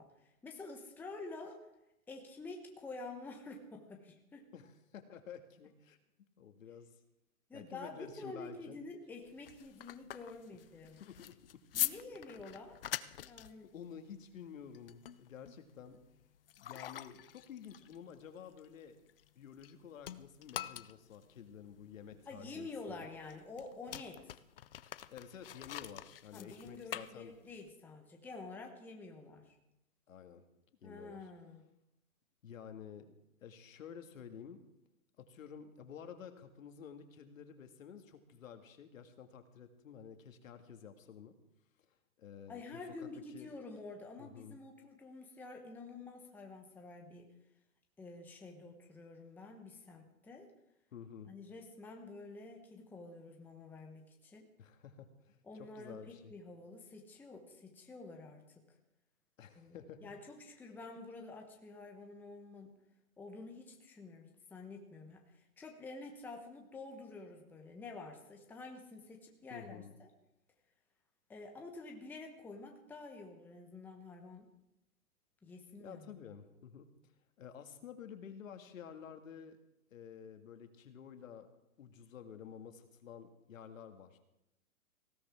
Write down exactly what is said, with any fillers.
Mesela ısrarla ekmek koyanlar var. O biraz... Ya daha bir tane kedinin ekmek yediğini görmedim. Niye yemiyorlar? Yani... Onu hiç bilmiyorum. Gerçekten. Yani çok ilginç. Bunun acaba böyle biyolojik olarak nasıl bir mekanizması var kedilerin bu yemek tarihi? Yemiyorlar yani. O, o net. Evet evet yemiyorlar. Yani ha, ekmek zaten... değil sadece. Genel olarak yemiyorlar. Aynen. Yemiyorlar. Ha. Yani ya şöyle söyleyeyim. Atıyorum, ya bu arada kapınızın önündeki kedileri beslemeniz çok güzel bir şey. Gerçekten takdir ettim. Hani keşke herkes yapsa bunu. Ee, Ay her gün sokaktaki... bir gidiyorum orada ama Hı-hı. bizim oturduğumuz yer inanılmaz hayvansever bir e, şeyde oturuyorum ben, bir semtte. Hı-hı. Hani resmen böyle kedi kovalıyoruz mama vermek için. Onlar pek bir, şey. bir havalı seçiyor, seçiyorlar artık. Yani çok şükür ben burada aç bir hayvanın olmadı. olduğunu hiç düşünmüyorum, hiç zannetmiyorum. Çöplerin etrafını dolduruyoruz böyle. Ne varsa, işte hangisini seçip yerlerse. Ee, ama tabii bilerek koymak daha iyi olur en azından hayvan yesin. Ya tabii. Hı hı. Ee, aslında böyle belli başlı yerlerde e, böyle kiloyla ucuza böyle mama satılan yerler var.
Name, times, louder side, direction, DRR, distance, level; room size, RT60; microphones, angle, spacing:
voice 1, 0.0-1.7 2.1-4.5 7.5-11.0 11.7-12.8 13.2-13.7 22.3-24.4 26.3-29.6 30.8-31.7 42.5-47.3 48.0-50.5 51.3-54.5 55.4-58.6 59.5-62.8 63.2-70.1 71.3-74.5 75.4-76.3, left 3 dB, 5° left, 2 dB, 1.0 m, -49 dB
voice 2, 4.5-6.0 6.4-6.9 7.5-8.8 10.9-11.6 13.6-16.0 16.6-19.0 19.4-23.1 25.1-27.3 30.1-30.4 30.8-31.3 32.4-33.2 33.4-34.6 35.2-41.3 42.2-43.5 44.2-44.6 50.9-51.3 54.6-56.3 59.4-60.1 69.5-69.9 75.8-76.9 77.4-79.6 79.9-81.5 81.8-84.2, left 8 dB, 60° left, 7 dB, 2.0 m, -51 dB
sound 1, 9.2-19.7 20.0-27.7, left 11 dB, 40° left, 0.5 m, -45 dB
19.0 x 16.5 x 3.6 m, 0.89 s
hypercardioid pair, 150°, 44 cm